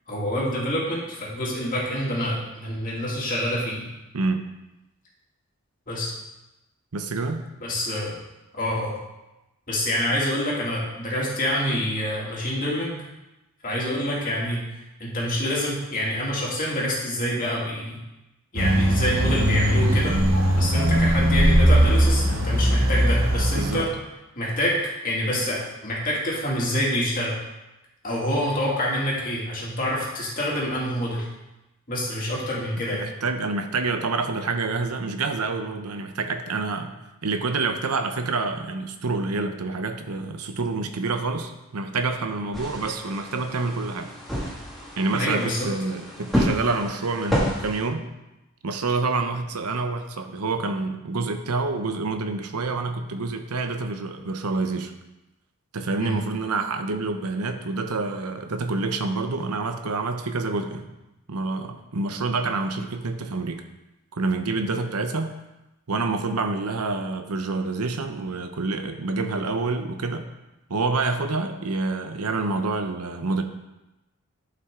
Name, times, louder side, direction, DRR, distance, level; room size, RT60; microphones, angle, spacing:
voice 1, 0.1-3.9 5.9-6.1 7.6-8.2 8.5-8.9 9.7-13.0 13.6-14.6 15.0-18.0 18.5-20.2 20.6-23.9 24.4-27.4 28.0-31.3 31.9-33.1 45.2-45.7 56.0-56.2, equal, 40° left, -5 dB, 2.3 m, -26 dB
voice 2, 4.1-4.4 6.9-7.4 23.5-23.9 33.0-36.9 37.2-44.1 45.0-48.1 48.6-54.9 55.7-60.9 61.3-63.6 64.1-65.4 65.9-70.3 70.7-73.4, right 3 dB, 90° right, 7 dB, 0.9 m, -27 dB
sound 1, 18.6-23.8, equal, 60° right, 1.2 m, -20 dB
sound 2, 42.5-47.8, equal, ahead, 2.1 m, -29 dB
11.5 x 5.8 x 3.8 m, 0.98 s
head